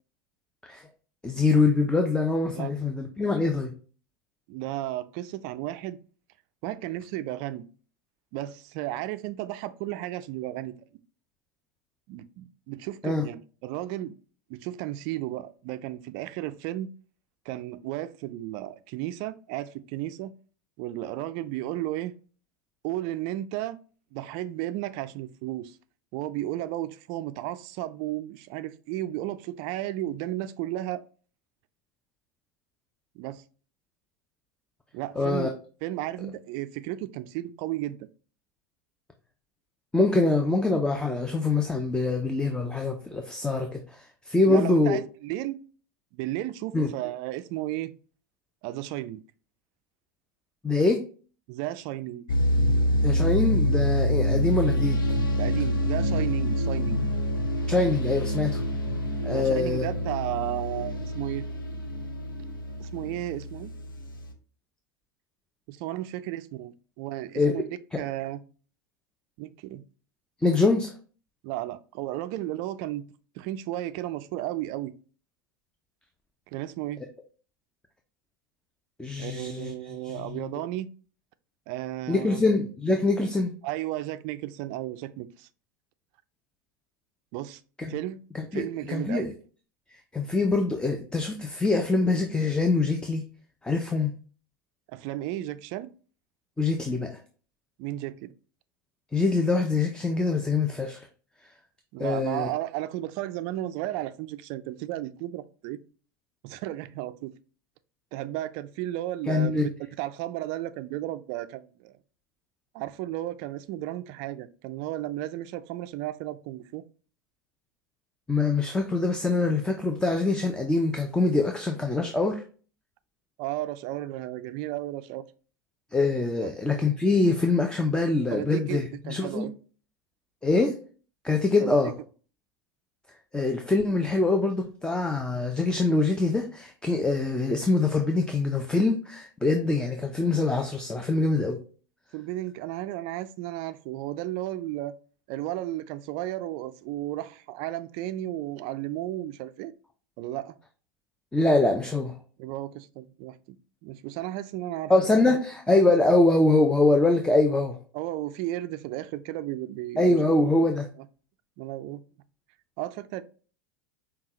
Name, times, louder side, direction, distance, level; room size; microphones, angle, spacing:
voice 1, 1.2-3.7 13.0-13.3 35.2-35.5 39.9-45.0 46.7-46.9 50.6-51.0 53.0-55.0 57.7-58.6 59.2-59.9 67.3-67.5 67.9-68.0 70.4-70.9 79.0-80.5 82.1-83.5 87.8-88.0 88.3-89.3 89.9-93.3 93.6-94.1 96.6-97.2 99.1-101.1 102.0-102.5 109.3-109.7 118.3-122.4 125.9-129.5 130.4-130.8 131.2-131.9 133.3-141.6 151.3-152.2 154.9-157.8 160.0-160.9, left 3 dB, 10° left, 0.5 m, -24 dB
voice 2, 4.5-6.0 6.6-7.6 8.3-10.7 12.1-14.1 14.5-16.9 17.5-20.3 20.8-22.1 22.8-23.8 24.1-25.8 26.1-31.0 33.2-33.4 34.9-35.5 35.8-38.0 44.4-45.6 46.1-47.9 48.6-49.2 51.5-52.2 55.4-57.1 59.3-61.4 62.8-63.7 65.7-67.7 68.0-68.4 69.4-69.8 71.4-73.0 73.4-74.9 76.5-77.0 79.2-80.9 81.7-82.4 83.6-85.5 87.3-87.6 87.9-88.2 88.5-89.3 94.9-95.9 97.8-98.3 101.9-105.8 106.4-107.3 108.1-109.7 110.0-112.0 112.7-116.8 123.4-125.2 126.4-126.5 128.3-129.5 131.6-131.9 142.1-144.9 145.3-149.7 150.2-150.5 152.4-153.4 153.8-154.9 157.9-160.1 161.6-162.0 162.8-163.2, right 15 dB, 50° right, 0.4 m, -34 dB
sound 1, 52.3-64.3, equal, 85° left, 0.6 m, -26 dB
5.4 x 2.3 x 2.9 m
figure-of-eight pair, 85°, 11 cm